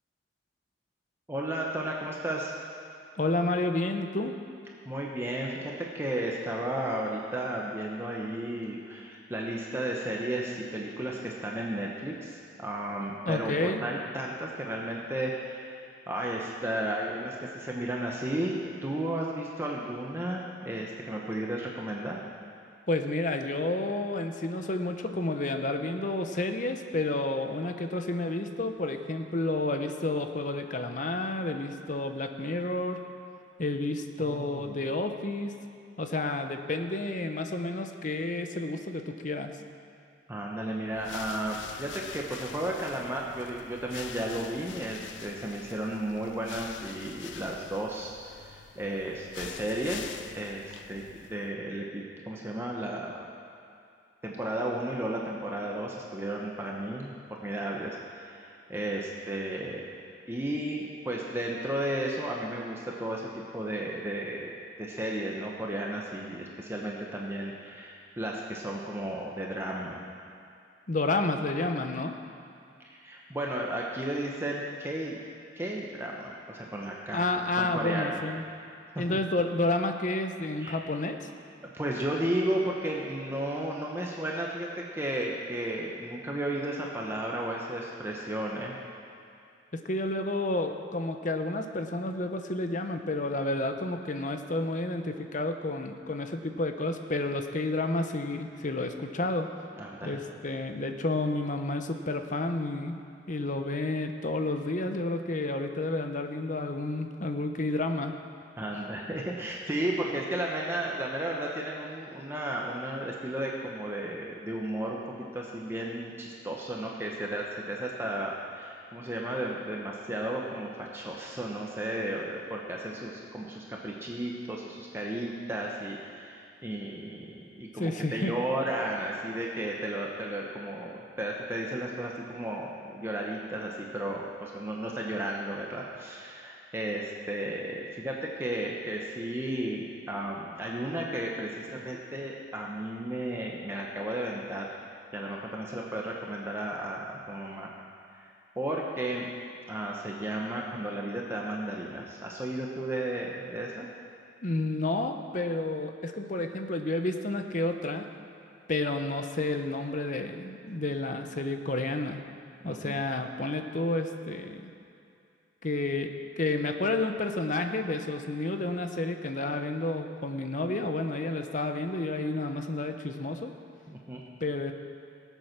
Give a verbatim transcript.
Hola, Tona, ¿cómo estás? Hola Mario, bien, ¿y tú? Muy bien, fíjate que estaba ahorita viendo ahí la lista de series y películas que están en Netflix, am, Ok, pero pues hay tantas que realmente, ay, esta, hay unas que sí se miran así. ¿Tú has visto alguna, este, que me pudieras recomendar? pues mira, yo en sí no soy mucho como de andar viendo series, pero una que otra sí me he visto. Por ejemplo, he visto Juego de Calamar, he visto Black Mirror, he visto Mm. The Office. O sea, depende más o menos qué es el gusto que tú quieras. Ándale, mira, ah, fíjate que pues el juego de calamar, yo, yo también ya lo vi, este, se me hicieron muy buenas y las dos este, series, este, de, el epi- ¿cómo se llama? La temporada uno y luego la temporada dos estuvieron para mí formidables. Este, y pues dentro de eso, a mí me gusta todo ese tipo de, de, de series, ¿no? Coreanas y especialmente también las que son como de drama. Doramas le llaman, ¿no? Bueno, aquí le dicen K, K-drama, o sea, con la K, son Ah, ah, bueno, coreanas. sí. Entonces, ¿dor- ¿dorama qué es en japonés? Pues yo digo porque no, no me suena, fíjate que, que nunca había oído esa palabra o esa expresión, ¿eh? Es que yo luego, como que algunas personas luego así le llaman, pero la verdad como que no estoy muy identificado con, con ese tipo de cosas, pero los K-dramas sí, sí lo he escuchado. Ándale. Este, de hecho, mi mamá es súper fan y, y lo ve todos los días. Yo creo que ahorita debe andar viendo algún, algún K-drama. Ándale. Sí, porque es que la mera, la mera verdad tienen un una, una estilo de como de, de humor un poquito así bien chistoso, ¿no? Que se, te- se te hace hasta, ¿cómo se llama? De- demasiado como fachoso, no sé, o- porque hacen sus, como sus caprichitos y sus caritas y, y, y Sí, como que sí. te lloran, así de que te lo, te lo, como, te, hace- te dicen las cosas así como lloraditas, así, pero pues uno no está llorando, ¿verdad? Este, fíjate que, que sí, am, hay una que precisamente a mí me, me la acabo de aventar, que a lo mejor también se la puedes recomendar a, a- a tu mamá, porque ah, se llama Cuando la vida te da mandarinas. ¿Has oído tú de, de esa? No, pero es que, por ejemplo, yo he visto una que otra, pero no sé el nombre de, de la serie coreana. O Ujú. sea, ponle tú este. que, que me acuerdo de un personaje de New de una serie que andaba viendo con mi novia, o bueno, ella la estaba viendo y yo ahí nada más andaba de chismoso, Ujú. pero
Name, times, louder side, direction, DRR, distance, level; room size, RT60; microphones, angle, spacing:
voice 1, 1.3-2.5 4.8-22.2 34.2-34.6 40.3-53.2 54.2-59.9 60.3-64.5 64.8-70.0 72.8-75.2 75.5-77.2 77.6-78.2 78.9-79.2 80.6-80.8 81.6-88.8 99.7-100.2 108.6-144.8 145.1-147.7 148.1-149.3 149.7-153.9 162.6-163.0 173.9-174.2, right 1 dB, 15° right, -2 dB, 1.1 m, -34 dB
voice 2, 3.1-4.3 13.3-13.8 22.9-33.0 33.6-35.5 36.0-39.5 70.9-72.2 77.1-78.4 79.0-81.3 89.8-99.5 100.0-103.0 103.3-108.1 127.8-128.3 154.4-158.1 158.7-162.2 162.6-164.7 165.6-166.1 166.4-173.5 174.4-174.7, left 2 dB, 45° left, 6 dB, 0.8 m, -30 dB
sound 1, 40.9-51.6, left 8 dB, 85° left, 0.5 m, -45 dB
18.5 x 8.1 x 6.0 m, 2.5 s
head